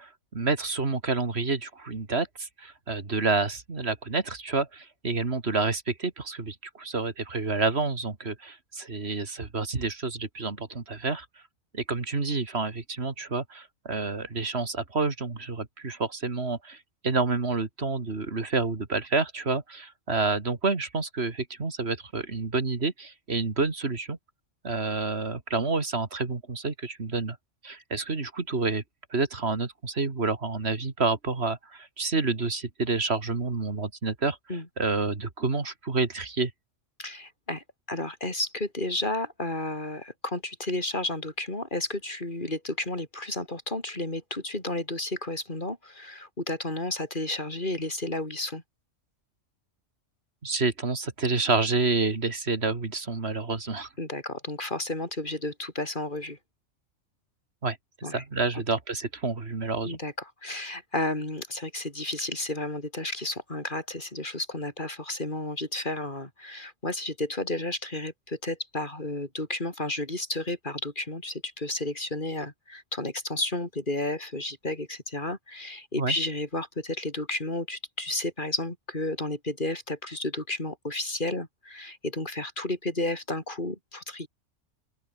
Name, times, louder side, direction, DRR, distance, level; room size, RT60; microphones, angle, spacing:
voice 1, 0.0-11.3 11.7-24.2 24.6-27.4 27.6-28.8 29.1-34.4 34.8-36.5 50.4-53.9 57.6-57.8 58.1-60.0 76.0-76.2, right 3 dB, 55° right, 2.7 m, -29 dB
voice 2, 37.0-48.6 54.0-56.4 58.0-58.2 59.8-60.1 60.4-84.3, left 1 dB, 40° left, 4.6 m, -32 dB
open air
omnidirectional pair, 1.3 m